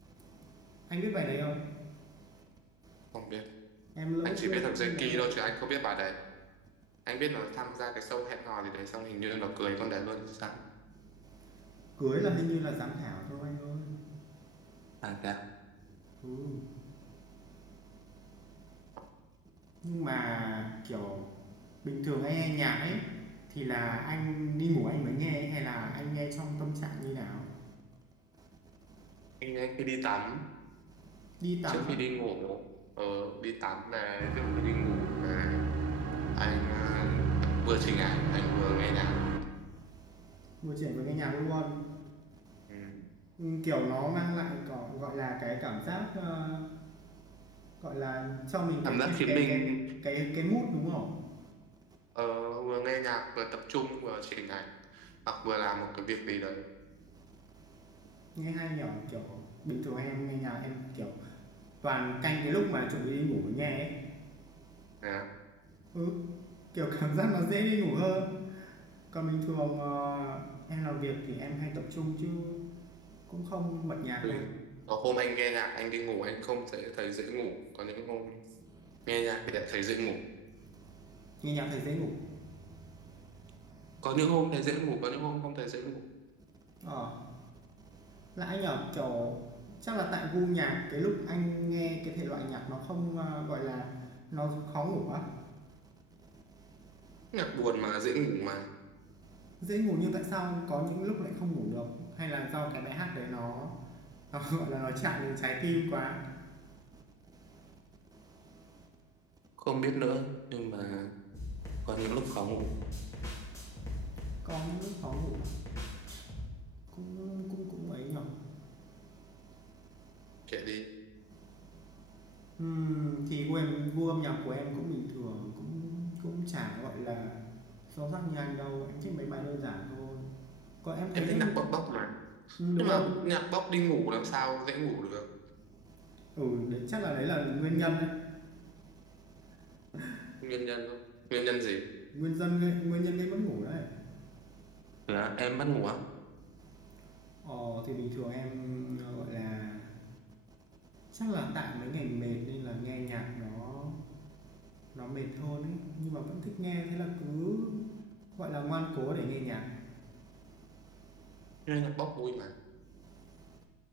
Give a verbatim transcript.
Anh biết bài đấy không? Không biết. Em anh chỉ biết thằng Jackie thôi chứ anh không biết bài đấy. Anh biết nó tham gia cái show hẹn hò gì đấy, xong hình như nó cưới con đấy luôn sao? Cưới là hình như là giám khảo thôi anh ơi. À thế à? Ừ. Nhưng mà kiểu bình thường anh nghe nhạc ấy thì là anh đi ngủ anh mới nghe hay là anh nghe trong tâm trạng như nào? Anh nghe khi đi tắm. Đi tắm trước khi đi ngủ. Ờ, đi tắm này, trước khi đi ngủ này. Anh uh, vừa chỉnh ảnh, anh vừa nghe nhạc. Vừa chỉnh vừa nghe nhạc luôn. Ừ. Ừ, kiểu nó mang lại có, gọi là cái cảm giác uh, gọi là cho mình cảm giác khiến cái, mình cái, cái, cái mood đúng không? Ờ, vừa nghe nhạc vừa tập trung vừa chỉnh ảnh hoặc vừa làm một cái việc gì đấy. Nghe hay nhỉ, kiểu bình thường em nghe nhạc em kiểu toàn canh cái lúc mà chuẩn bị đi ngủ nghe ấy. À. Ừ, kiểu cảm giác nó dễ đi ngủ hơn. Còn bình thường uh, em làm việc thì em hay tập trung chứ cũng không bật nhạc đâu. Có hôm anh nghe nhạc anh đi ngủ anh không thấy thấy dễ ngủ, còn những hôm nghe nhạc thì lại thấy dễ ngủ. Nghe nhạc thấy dễ ngủ. Có những hôm thấy dễ ngủ, có những hôm không thấy dễ ngủ. Ờ. Là anh ở kiểu chắc là tại gu nhạc cái lúc anh nghe cái thể loại nhạc nó không uh, gọi là nó khó ngủ á. Nhạc buồn mà dễ ngủ mà. Dễ ngủ nhưng tại sao có những lúc lại không ngủ được? Hay là do cái bài hát đấy nó nó gọi là nó chạm đến trái tim quá? Không biết nữa, nhưng mà có những lúc khó ngủ. Có những lúc khó ngủ cũng cũng cũng ấy nhỉ. Kể đi. Uhm, thì gu em gu âm nhạc của em cũng bình thường, cũng cũng chả gọi là sâu sắc như anh đâu, em thích mấy bài đơn giản thôi. Còn em em thích nhạc bop bop mà. Ừ, nhưng mà không? Nhạc bop đi ngủ làm sao dễ ngủ được? Ừ, đấy chắc là đấy là nguyên nhân đấy. Nguyên nhân không? Nguyên nhân gì? Nguyên nhân nguyên nhân gây mất ngủ đấy. Là em mất ngủ á? Ờ thì bình thường em gọi là chắc là tại mấy ngày mệt nên là nghe nhạc nó nó mệt hơn ấy, nhưng mà vẫn thích nghe, thế là cứ gọi là ngoan cố để nghe nhạc. Nghe nhạc bop vui mà.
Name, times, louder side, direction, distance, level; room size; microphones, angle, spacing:
voice 1, 0.9-1.6 4.0-5.3 12.0-13.9 16.2-16.6 19.8-21.2 21.8-23.1 23.6-27.4 31.4-32.0 40.6-41.8 43.4-46.6 47.8-49.6 50.0-51.1 58.4-61.1 61.8-63.9 65.9-66.2 66.7-68.3 69.1-72.6 73.3-74.6 81.4-82.1 86.8-87.1 88.4-89.4 89.9-93.9 94.3-95.3 99.6-101.9 102.2-103.7 104.3-106.2 114.4-115.5 116.1-116.2 117.0-118.2 122.6-127.4 128.0-130.3 130.8-131.5 132.6-133.2 136.4-138.1 139.9-140.2 142.1-143.8 147.4-149.9 151.2-154.0 154.9-157.9 158.4-159.7, right 1 dB, 10° right, 0.9 m, -34 dB
voice 2, 3.1-3.5 4.2-6.2 7.1-10.6 15.0-15.4 29.4-30.4 31.7-32.6 33.0-35.6 36.3-37.3 37.6-39.2 42.7-43.1 48.8-49.8 52.2-56.7 65.0-65.3 74.2-74.5 74.9-78.4 79.1-80.2 84.0-86.0 91.8-91.9 97.3-98.7 109.7-111.1 111.9-112.7 120.5-120.9 131.1-132.2 132.5-135.3 140.4-141.0 141.3-141.8 145.1-146.0 161.7-162.5, right 7 dB, 75° right, 0.8 m, -34 dB
sound 1, 34.2-39.4, right 5 dB, 35° right, 0.7 m, -31 dB
sound 2, 111.3-116.4, left 1 dB, 5° left, 1.9 m, -40 dB
7.1 x 5.8 x 3.8 m
supercardioid pair, 100°, 40 cm